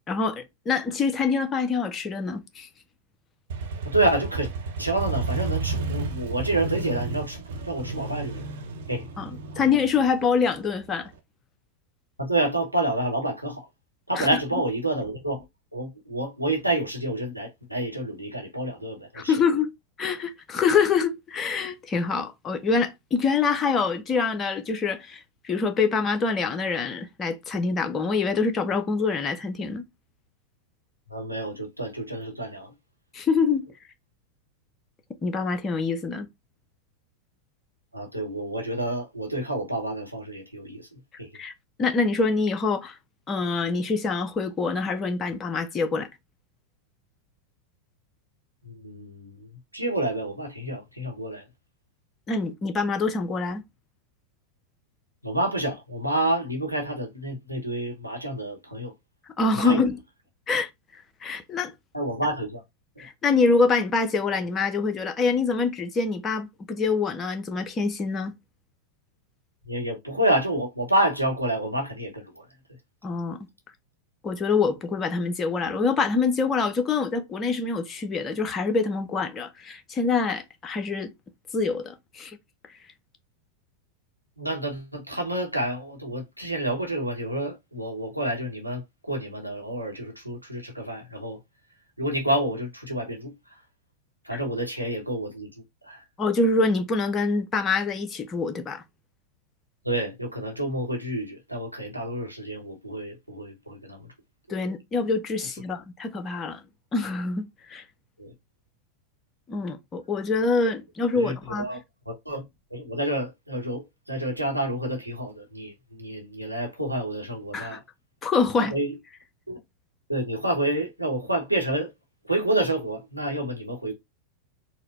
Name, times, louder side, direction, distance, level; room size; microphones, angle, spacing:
voice 1, 0.1-2.7 9.2-9.3 9.6-11.1 14.2-14.3 19.1-19.7 20.0-29.8 33.1-33.7 35.2-36.3 41.3-41.5 41.8-43.0 43.3-46.1 52.3-53.6 59.4-60.0 60.5-60.7 61.2-61.7 63.0-68.3 73.0-73.4 74.2-81.1 81.5-82.4 94.3-94.4 96.2-98.8 104.5-106.6 106.9-107.8 109.5-111.7 117.5-117.8 118.2-118.7, left 4 dB, 25° left, 0.6 m, -25 dB
Motorcycle, 3.5-11.1, right 3 dB, 55° right, 0.8 m, -32 dB
voice 2, 3.8-4.5 4.8-8.4 8.9-9.1 9.5-9.6 12.2-13.6 14.1-15.4 15.7-19.3 31.1-32.7 37.9-40.9 41.2-41.3 48.6-49.5 49.7-51.4 55.2-58.9 59.5-59.8 61.9-62.6 63.0-63.1 69.7-72.4 84.4-91.4 92.0-93.3 94.2-95.5 95.8-96.0 99.8-104.1 108.2-108.3 111.1-111.8 112.1-112.4 112.7-117.8 118.6-118.9 119.5-119.6 120.1-121.9 122.3-123.9, right 1 dB, 90° right, 0.9 m, -28 dB
4.2 x 2.1 x 2.4 m
figure-of-eight pair, 90°, 0 cm